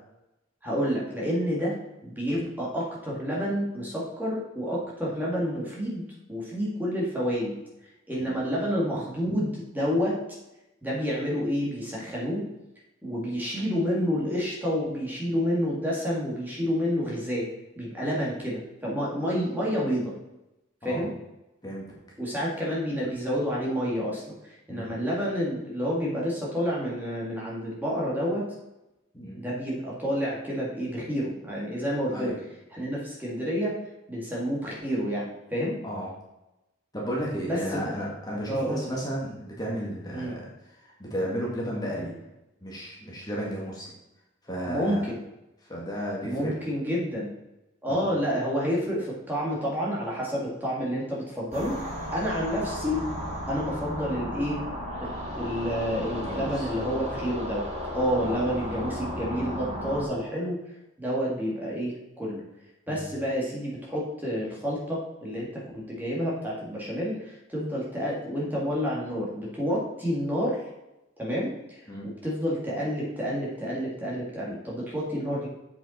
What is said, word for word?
هاقول لك، لإن ده بيبقى أكتر لبن مسكّر وأكتر لبن مفيد وفيه كل الفوايد، إنما اللبن المخضوض دوّة، ده بيعملوا إيه، بيسخّنوه وبيشيلوا منّه القشطة وبيشيلوا منّه الدسم وبيشيلوا منّه غذاء، بيبقى لبن كده، فم مَي مَيّة بيضا، فاهم؟ آه، فهمتك. وساعات كمان بين بيزوّدوا عليه مَيّة أصلًا، إنما إمم. اللبن ال اللي هو بيبقى لسه طالع من من عند البقرة دوّة، إمم. ده بيبقى طالع كده بإيه، بخيره، يعني زي ما قُلت لك أيوه. إحنا هنا في إسكندرية بنسمّوه بخيره يعني، فاهم؟ آه. طب باقول لك إيه، بس أنا ف أنا أنا باشوف آه قُل ناس لي. مثلًا بتعمل إمم. بتعمله بلبن بقري، مش مش لبن جاموسي، ف ممكن، فده بيفرق؟ ممكن جدًا. آه، إمم. لأ هو هيفرق في الطعم طبعًا على حسب الطعم اللي أنت بتفضّله، أنا عن نفسي أنا بافضّل الإيه، الت ال اللبن اللي هو بخيره دوّة، آه، اللبن الجاموسي الجميل ده الطازة الحلو دوّة بيبقى إيه، كُلّه. بس إمم. بقى يا سيدي بتحط الخلطة اللي أنت كنت جايبها بتاعة البشاميل، تفضل تق وأنت مولّع النار، بتوطّي النار، تمام، إمم. وبتفضل تقلّب، تقلّب، تقلّب، تقلّب، تقلّب. طب بتوطّي النار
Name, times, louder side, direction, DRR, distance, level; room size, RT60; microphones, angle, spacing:
voice 1, 0.6-1.8 2.0-6.0 6.3-7.6 7.8-10.2 10.8-12.4 13.0-17.5 17.8-20.1 20.8-21.1 22.2-28.4 29.3-32.4 32.7-33.8 34.1-35.8 37.5-37.8 38.5-38.9 40.1-40.4 44.6-45.2 46.2-47.3 47.8-53.0 53.5-54.6 55.0-55.1 55.3-57.7 57.9-60.6 61.0-62.4 62.9-70.6 71.2-71.8 72.2-75.5, equal, 10° right, -5 dB, 1.8 m, -29 dB
voice 2, 21.6-21.9 24.7-24.9 29.1-29.4 32.1-32.3 35.8-36.1 36.9-40.5 41.0-42.1 42.6-43.9 44.4-45.1 45.6-46.5 47.9-48.1 56.2-56.6 58.2-58.4 62.9-63.0 71.9-72.1, equal, 20° left, -4 dB, 1.8 m, -33 dB
sound 1, 51.5-60.1, equal, 35° right, 1.7 m, -34 dB
7.5 x 5.7 x 4.2 m, 0.93 s
head